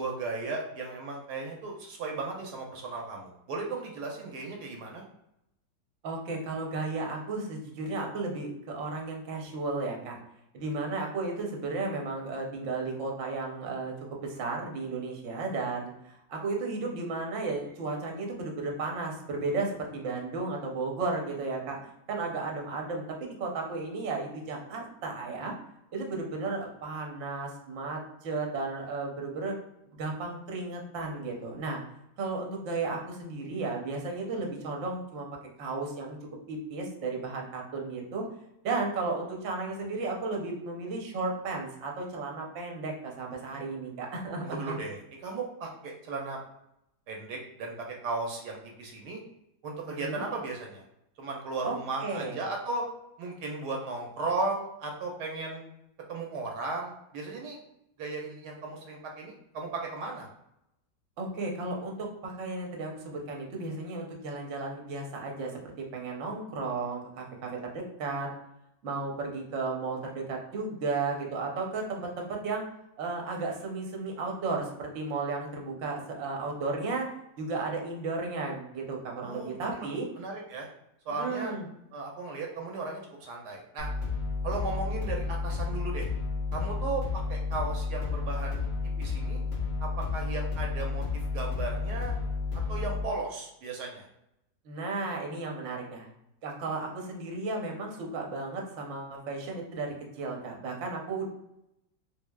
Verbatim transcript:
Sebuah gaya yang emang kayaknya tuh sesuai banget nih sama personal kamu. Boleh dong dijelasin gayanya kayak gimana? Oke, kalau gaya aku sejujurnya aku lebih ke orang yang casual ya, Kak. Di mana aku itu sebenarnya memang, eee, tinggal di kota yang, eee, cukup besar di Indonesia dan aku itu hidup di mana ya cuacanya itu bener-bener panas, berbeda seperti Bandung atau Bogor gitu ya, Kak. Kan agak adem-adem, tapi di kotaku ini ya itu Jakarta ya, itu bener-bener panas, macet, dan, eee, bener-bener gampang keringetan gitu. Nah, kalau untuk gaya aku sendiri ya biasanya itu lebih condong cuma pakai kaos yang cukup tipis dari bahan katun gitu, dan kalau untuk caranya sendiri aku lebih memilih short pants atau celana pendek Kak, sampai sehari ini, Kak. Tunggu dulu deh, ini kamu pakai celana pendek dan pakai kaos yang tipis ini untuk kegiatan Mhm. apa biasanya? Cuman keluar rumah Oke. aja atau mungkin buat nongkrong atau pengen ketemu orang? Biasanya nih gaya ini yang kamu sering pakai ini, kamu pakai ke mana? Oke, kalau untuk pakaian yang tadi aku sebutkan itu biasanya untuk jalan-jalan biasa aja seperti pengen nongkrong ke kafe-kafe terdekat, mau pergi ke mall terdekat juga gitu atau ke tempat-tempat yang, eee, agak semi-semi outdoor seperti mall yang terbuka se eee, outdoor-nya juga ada indoor-nya gitu Kak, kurang lebih. Oh, ini Tapi menarik ya. Soalnya, mhm, eee, aku ngelihat kamu ini orangnya cukup santai. Nah, kalau ngomongin dari atasan dulu deh, kamu tuh pakai kaos yang berbahan tipis ini, apakah yang ada motif gambarnya atau yang polos biasanya? nah ini yang menariknya. Kak, kalau aku sendiri ya memang suka banget sama fashion itu dari kecil Kak, bahkan aku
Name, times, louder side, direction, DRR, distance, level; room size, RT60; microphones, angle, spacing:
voice 1, 0.0-5.0 44.4-46.4 47.1-49.2 49.6-50.8 51.2-52.8 53.2-55.6 56.1-57.6 58.0-60.3 79.2-79.9 80.2-80.7 81.1-81.5 81.9-83.9 84.4-86.1 86.5-88.7 89.0-89.4 89.8-92.1 92.7-94.1, right 3 dB, 75° right, 0 dB, 1.2 m, -36 dB
voice 2, 6.0-10.2 10.5-21.8 22.1-25.5 25.9-29.5 29.9-31.8 32.2-35.3 35.6-36.2 36.5-38.2 38.6-44.8 49.9-50.2 51.6-51.7 52.0-52.4 61.2-68.3 68.8-72.6 73.0-77.1 77.4-80.1 81.2-81.7 94.6-96.1 96.4-101.2, right 3 dB, 55° right, 1 dB, 0.9 m, -34 dB
sound 1, 83.8-93.0, left 4 dB, 60° left, 0.7 m, -31 dB
3.4 x 3.1 x 2.3 m, 0.83 s
omnidirectional pair, 1.9 m